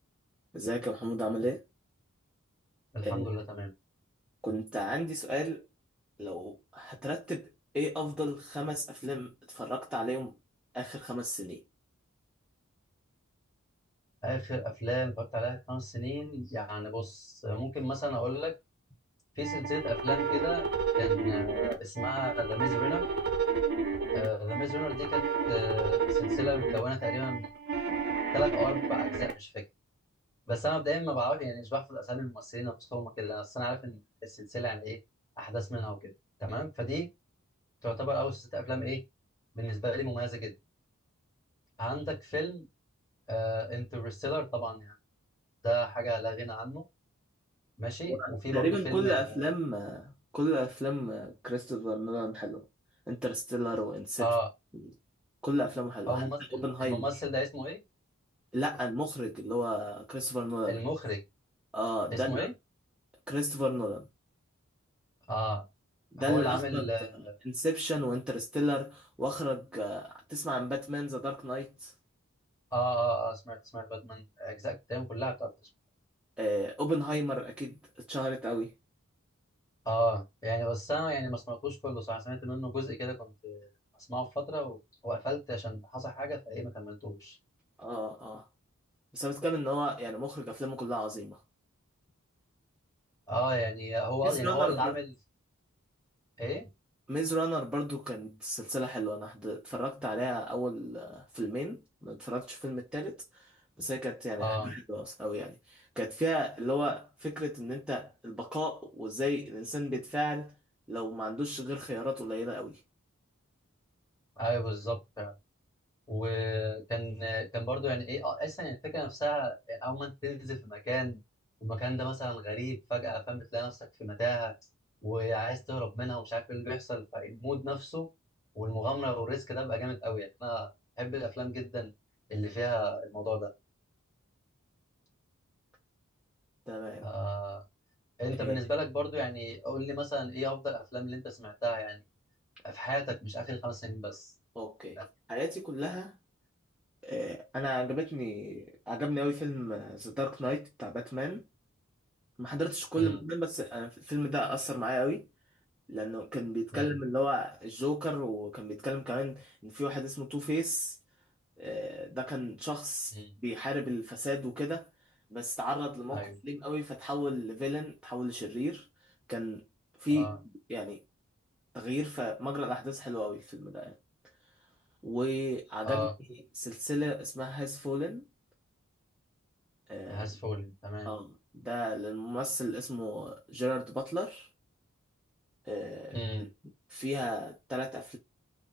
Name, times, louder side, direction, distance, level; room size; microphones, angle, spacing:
voice 1, 0.5-1.6 3.0-3.3 4.4-5.6 6.2-10.3 10.7-11.6 48.1-52.7 53.1-54.3 55.4-56.2 56.6-57.1 58.5-60.8 61.7-62.5 63.3-64.1 66.1-71.9 76.4-77.8 78.1-78.7 87.8-88.4 89.1-91.4 94.2-94.9 97.1-103.5 103.8-110.5 110.9-112.8 136.7-137.0 138.4-138.6 144.6-145.0 145.3-146.1 147.0-151.4 152.4-155.3 155.9-160.9 161.6-163.1 163.4-164.9 165.3-168.8 169.3-169.6 170.0-170.4 170.7-171.0 171.7-173.9 175.0-176.1 176.5-178.3 179.9-180.3 181.0-181.4 181.6-184.5 185.7-186.5 186.9-188.2, equal, 5° right, 0.5 m, -34 dB
voice 2, 2.9-3.7 14.2-18.5 19.4-20.7 21.0-23.1 24.1-27.5 28.3-29.6 30.5-35.0 35.4-36.1 36.4-37.1 37.8-39.0 39.5-40.5 41.8-42.6 43.3-44.9 45.6-46.8 47.8-49.4 54.2-54.5 56.1-57.8 60.7-61.2 62.1-62.5 65.3-65.6 66.2-67.3 72.7-75.5 79.8-83.7 84.1-84.8 85.0-87.3 93.3-95.1 96.4-96.7 104.4-104.7 114.4-115.3 116.1-121.2 121.6-124.5 125.0-128.1 128.5-130.7 131.0-131.9 132.3-133.5 137.0-137.6 138.2-142.0 142.6-144.3 145.0-145.1 153.0-153.2 156.7-156.9 163.1-163.3 166.1-166.4 170.1-170.4 175.9-176.1 180.1-181.1 186.1-186.5, equal, 15° left, 1.2 m, -34 dB
sound 1, 19.4-29.3, right 5 dB, 50° right, 0.6 m, -31 dB
2.1 x 2.1 x 3.7 m
head